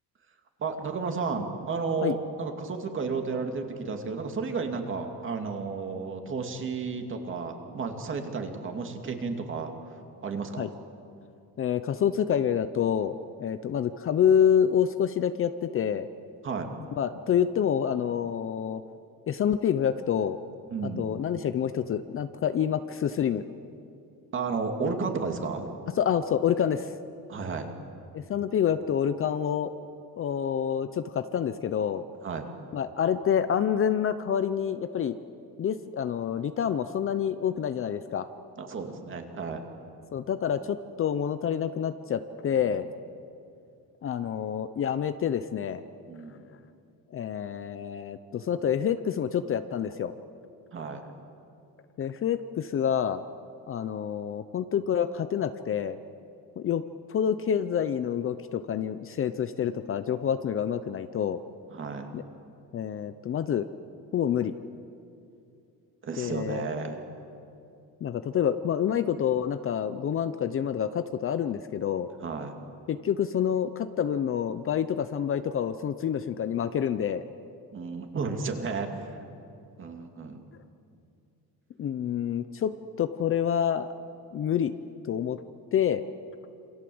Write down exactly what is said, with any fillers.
あ、中村さん、あはい。のなんか仮想通貨いろいろとやられてるって聞いたんですけど、なんかそれ以外になんか、あのー投資とか、まあ、されてたりとか、もし経験とかありますか？はい。えー仮想通貨以外だと、えっと、まず株を少しだけやってて、はい。まあ、と言っても、あのー エスアンドピーごひゃく と、あと、うん。何でしたっけ、もう一つ、なんとか イーマックス スリム。あの、オルカンとかですか？あ、そう、あ、そう、オルカンです。はいはい。エスアンドピーごひゃく とオルカンを、おちょっと買ってたんですけど、はい。まあ、あれって安全な代わりに、やっぱりリス、あの、リターンもそんなに多くないじゃないですか。あ、そうですね。はい。そう、だからちょっと物足りなくなっちゃって、あの、やめてですね、うん。えーっと、その後 エフエックス もちょっとやったんですよ。はで エフエックス は、あの、本当にこれは勝てなくて、よっぽど経済の動きとかに精通してるとか、情報集めがうまくないと、い。はね、えーっと、まず、ほぼ無理。い。ですよで、ね。なんか例えば、まあ、うまいこと、なんかごまんとかじゅうまんとか勝つことあるんですけど、は結局その勝った分の倍とかさんばいとかをその次の瞬間に負けるんで、い。うん、そうですよね。うん、うん。うーん、ちょっとこれは無理と思って、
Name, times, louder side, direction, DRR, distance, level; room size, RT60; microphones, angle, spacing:
voice 1, 0.6-9.7 10.2-10.7 16.4-16.7 20.7-21.1 24.3-25.7 27.3-27.7 32.2-32.5 38.6-39.7 46.1-46.5 50.7-51.0 61.7-62.1 66.0-67.0 72.2-72.5 77.7-79.2 79.8-80.4, right 4 dB, 30° right, 4 dB, 2.5 m, -32 dB
voice 2, 11.6-13.1 13.4-16.1 17.0-18.8 19.3-20.4 20.8-23.4 24.8-25.0 26.0-26.9 28.1-29.7 30.1-32.0 32.7-35.2 35.6-38.3 40.1-42.9 44.0-45.8 47.1-50.1 52.0-53.2 53.7-56.0 56.6-56.8 57.1-61.4 62.1-62.2 62.7-63.7 64.1-64.5 66.2-66.6 68.0-72.1 72.9-77.2 81.8-82.7 83.0-83.9 84.3-84.7 85.0-85.4 85.7-86.0, left 8 dB, 35° left, 11 dB, 0.7 m, -27 dB
28.0 x 26.5 x 7.9 m, 2.6 s
cardioid pair, 175°, 38 cm